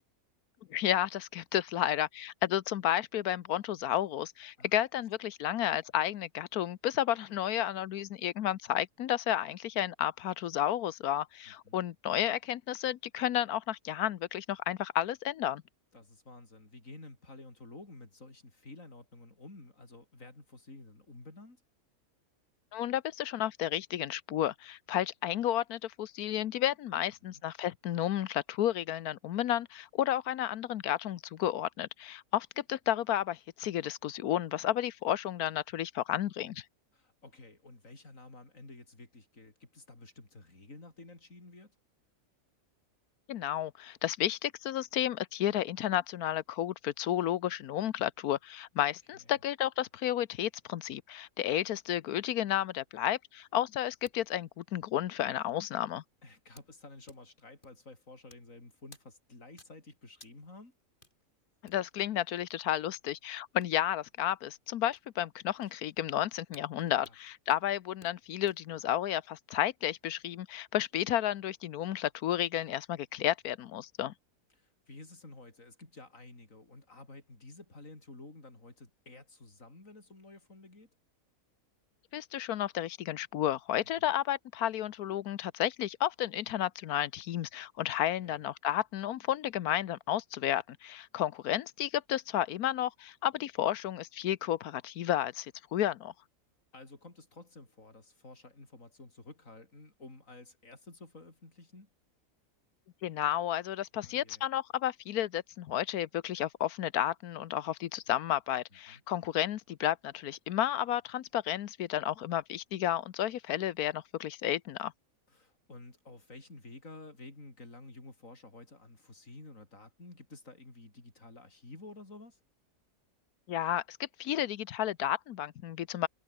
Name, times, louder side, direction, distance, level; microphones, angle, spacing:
voice 1, 0.7-15.6 22.7-36.6 43.3-56.0 61.6-74.1 82.1-96.1 103.0-114.9 123.5-126.1, left 12 dB, 85° left, 1.3 m, -32 dB
voice 2, 11.5-11.8 15.9-21.6 27.2-27.4 36.9-41.7 49.1-49.4 56.2-60.7 67.1-67.2 74.5-80.9 84.0-84.1 87.8-88.4 96.7-101.9 104.0-104.4 108.7-109.0 115.3-122.4, left 2 dB, 60° left, 5.5 m, -51 dB
sound 1, 53.8-68.6, left 1 dB, 35° left, 7.1 m, -64 dB
omnidirectional pair, 1.5 m